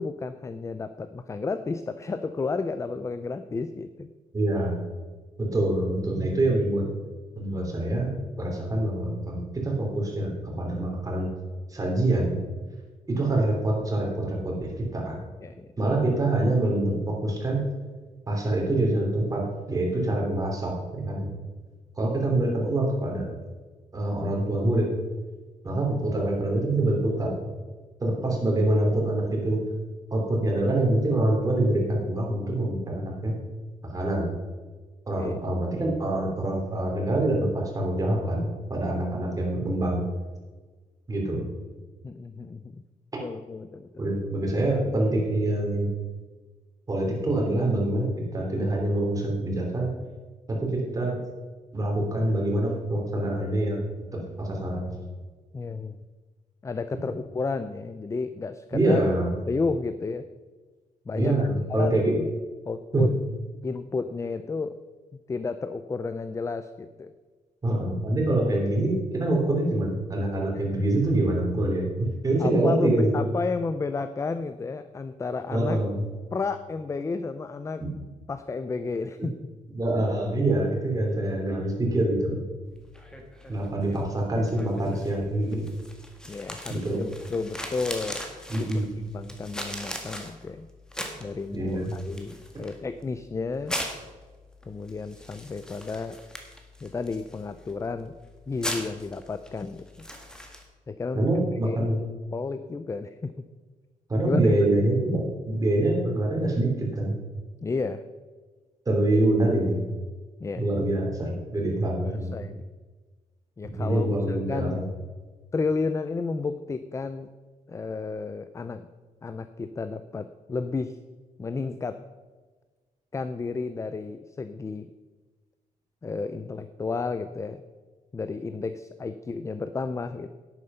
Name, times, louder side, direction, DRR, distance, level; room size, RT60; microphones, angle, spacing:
voice 1, 0.0-4.1 15.4-15.7 35.2-35.4 42.0-42.8 43.2-44.0 55.5-56.0 56.6-59.0 59.5-60.3 61.1-62.3 62.7-63.1 63.6-64.8 65.3-67.1 70.5-71.0 71.8-71.9 72.4-75.8 76.3-77.8 78.3-79.4 81.2-81.3 83.7-84.0 84.3-84.6 86.3-88.2 88.6-88.8 89.1-90.7 91.2-93.7 94.7-96.2 96.8-98.1 98.5-100.1 100.9-101.9 102.3-103.5 104.2-104.5 107.6-108.0 110.4-110.6 112.0-112.6 113.6-114.8 115.5-117.3 117.7-118.9 119.2-121.0 121.4-122.0 123.1-124.9 126.0-127.6 128.1-130.3, left 4 dB, 20° left, 11 dB, 0.4 m, -32 dB
voice 2, 4.3-4.8 5.4-6.8 7.4-8.1 8.4-10.3 10.6-11.3 11.7-12.4 13.1-15.2 15.8-17.7 18.3-19.4 19.7-21.3 22.0-23.3 23.9-24.9 25.6-27.4 28.0-29.6 30.1-33.4 33.8-34.3 35.1-40.0 41.1-41.5 44.0-45.9 46.9-49.9 50.5-51.2 51.7-53.8 54.4-54.9 58.7-59.4 61.1-62.1 62.9-63.1 67.6-73.1 75.5-76.0 77.8-77.9 79.7-82.4 83.5-85.6 86.7-87.0 88.5-89.0 91.5-91.9 101.1-102.0 104.1-105.2 105.5-107.2 108.8-109.8 110.6-112.3 113.7-114.8, right 1 dB, 25° right, -1 dB, 3.2 m, -25 dB
sound 1, 82.7-100.6, equal, 5° left, 1.6 m, -40 dB
11.0 x 8.7 x 5.6 m, 1.3 s
cardioid pair, 125°, 14 cm